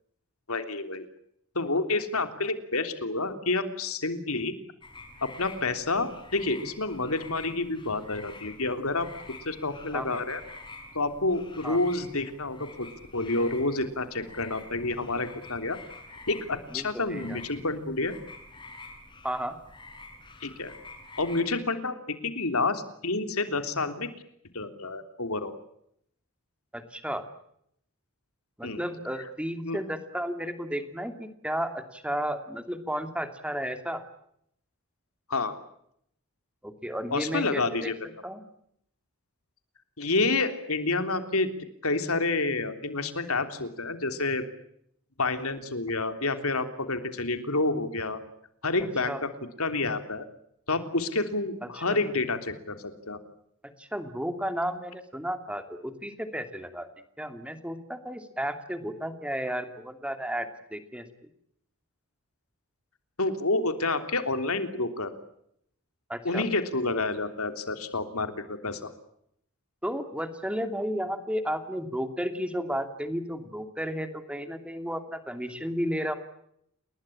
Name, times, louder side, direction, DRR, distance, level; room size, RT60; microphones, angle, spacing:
voice 1, 0.5-1.1 1.5-4.5 5.2-9.1 9.4-10.4 10.9-12.9 13.1-15.8 16.3-18.1 20.4-20.7 21.2-24.1 24.5-25.5 28.6-28.8 29.6-29.8 35.3-35.6 37.1-37.9 40.0-41.5 41.8-44.4 45.2-48.2 48.6-49.1 49.6-50.3 50.7-53.2 63.2-65.1 66.2-68.9, left 3 dB, 75° left, 8 dB, 3.4 m, -29 dB
sound 1, 4.8-21.4, left 2 dB, 20° left, 7.6 m, -48 dB
voice 2, 16.7-17.4 19.2-19.6 26.7-27.2 28.6-34.0 36.6-37.9 38.2-38.4 48.8-49.2 51.6-52.0 53.8-56.9 57.2-61.0 66.1-66.5 69.8-76.1, equal, 5° right, 8 dB, 2.6 m, -33 dB
29.5 x 21.0 x 8.8 m, 0.73 s
head